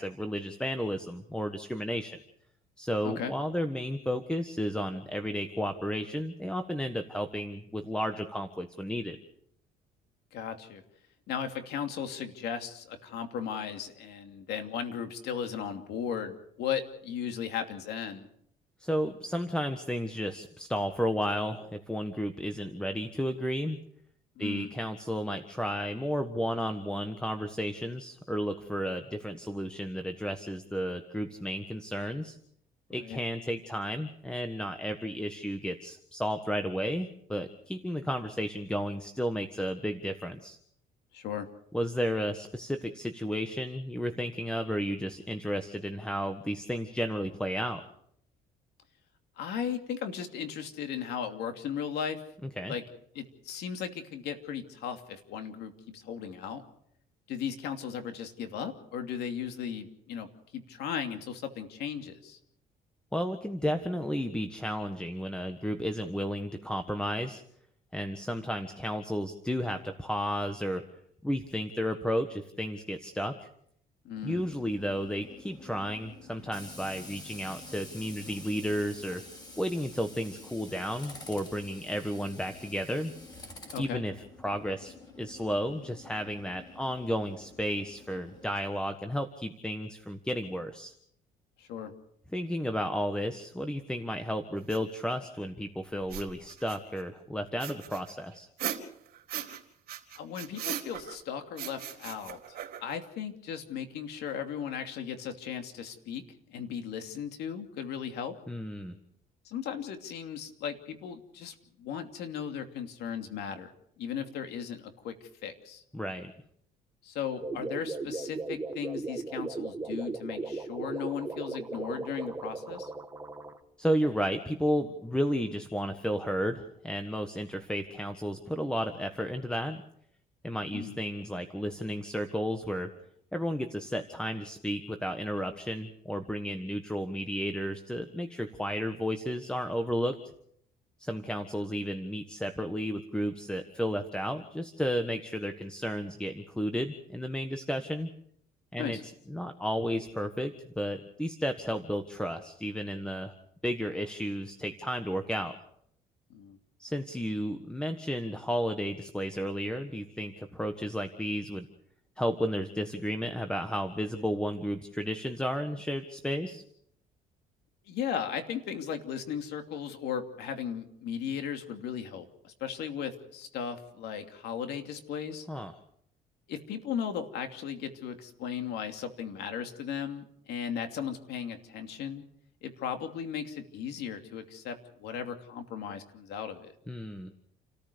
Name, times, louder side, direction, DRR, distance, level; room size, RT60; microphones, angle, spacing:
voice 1, 0.0-2.2 2.8-9.2 18.8-23.8 24.4-32.4 32.9-40.6 41.7-47.8 52.6-52.7 63.1-67.4 67.9-70.8 71.2-73.5 74.2-79.2 79.6-83.1 83.8-84.1 84.4-90.9 92.3-98.5 108.5-108.9 115.9-116.3 123.8-129.8 130.4-132.9 133.3-140.1 141.0-148.1 148.7-149.0 149.3-153.3 153.6-155.6 156.8-161.7 162.2-166.6 175.5-175.7 186.9-187.3, equal, 5° left, 7 dB, 1.4 m, -33 dB
voice 2, 10.3-10.8 11.3-18.3 24.4-24.7 32.9-33.2 41.1-41.5 49.4-52.2 52.7-52.8 53.1-56.6 57.3-62.4 74.0-74.4 83.7-84.0 91.6-91.9 100.1-106.2 106.5-108.3 109.4-113.7 114.0-115.1 115.4-115.8 117.0-122.9 130.7-131.0 148.7-149.0 156.3-156.6 167.9-175.5 176.5-182.2 182.6-186.7, left 8 dB, 80° left, 6 dB, 2.8 m, -36 dB
Tools, 74.2-88.5, left 2 dB, 25° left, 6.9 m, -49 dB
sound 1, 94.7-94.8 96.0-97.0 97.6-99.6 99.9-101.2 101.6-103.0, right 10 dB, 65° right, 3.7 m, -38 dB
sound 2, 117.4-123.6, right 3 dB, 15° right, 1.6 m, -37 dB
29.0 x 14.0 x 6.9 m, 0.70 s
cardioid pair, 110°, 17 cm